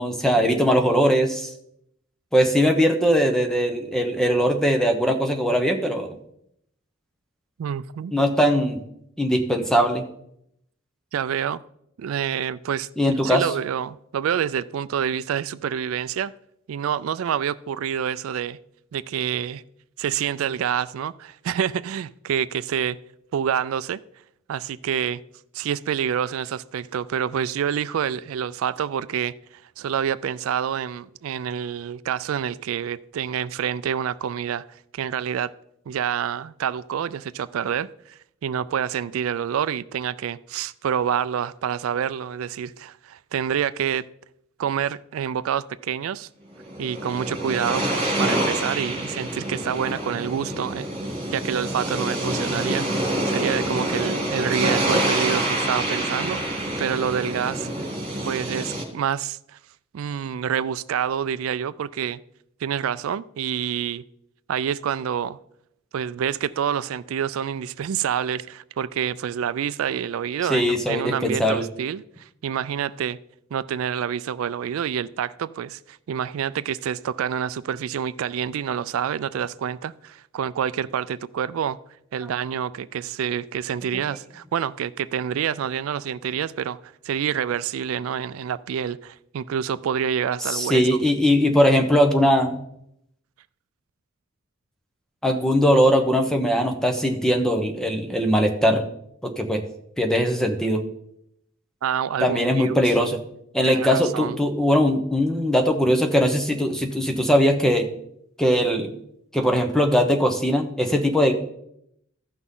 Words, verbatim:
O sea, evito malos olores. Pues sí me pierdo de, de- de- el, el olor de, de alguna cosa que huela bien, pero Ujú, no es tan indispensable. ya veo. Eh, pues ¿Y en yo tu sí lo caso? veo, lo veo desde el punto de vista de supervivencia y no, no se me había ocurrido eso de, de que se sienta el gas, ¿no? Que, que esté fugándose. Así que sí es peligroso en ese aspecto, pero pues yo elijo el, el olfato porque solo había pensado en, en el caso en el que tenga enfrente una comida que en realidad ya caducó, ya se echó a perder y no pueda sentir el olor y tenga que probarlo para saberlo. Es decir, tendría que comer en bocados pequeños y con mucho cuidado para empezar y, y sentir que está buena con el gusto, eh, ya que el olfato no me funcionaría. Sería de como que el, el riesgo, el peligro que estaba pensando, pero lo del gas, pues es más mm, rebuscado, diría yo, porque tienes razón y ahí es cuando pues ves que todos los sentidos son indispensables, porque pues la vista y el oído en, Sí, son en un ambiente indispensables. hostil, imagínate no tener la vista o el oído y el tacto, pues imagínate que estés tocando una superficie muy caliente y no lo sabes, no te das cuenta, con cualquier parte de tu cuerpo, el daño que, que, se, que sentirías, bueno, que, que tendrías, más bien no lo sentirías, pero sería irreversible, ¿no? En, en la piel, incluso podría llegar hasta el Sí, hueso. y, y, y por ejemplo, alguna, algún dolor, alguna enfermedad, no estás sintiendo el, el, el malestar, porque pues pierdes ese sentido. Ah, algún También es muy virus, peligroso. En el tienes caso, tú, razón. tú, bueno, un, un dato curioso es que no sé si tú, si tú, si tú sabías que, que, el, que, por ejemplo, el gas de cocina, ese tipo de,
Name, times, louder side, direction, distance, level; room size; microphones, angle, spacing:
voice 1, 0.0-1.5 2.3-6.2 8.1-8.8 9.2-10.0 13.0-13.5 70.5-71.6 90.5-92.6 95.2-98.8 99.2-99.6 100.0-100.8 102.2-103.2 103.5-107.9 108.4-108.9 109.3-111.3, equal, 5° left, 0.9 m, -20 dB
voice 2, 7.6-8.1 11.1-11.6 12.0-12.9 13.2-16.3 16.7-18.6 18.9-19.6 20.0-23.0 23.3-24.0 24.5-25.2 25.5-35.5 35.9-44.1 44.6-46.3 46.8-50.9 51.3-52.9 53.3-57.9 58.2-59.6 59.9-62.2 62.6-64.0 64.5-65.4 65.9-73.2 73.5-81.8 82.1-90.8 101.8-102.9 103.7-104.4, right 8 dB, 80° right, 0.3 m, -27 dB
sound 1, 46.6-58.8, right 1 dB, 45° right, 2.5 m, -26 dB
14.5 x 6.1 x 3.8 m
head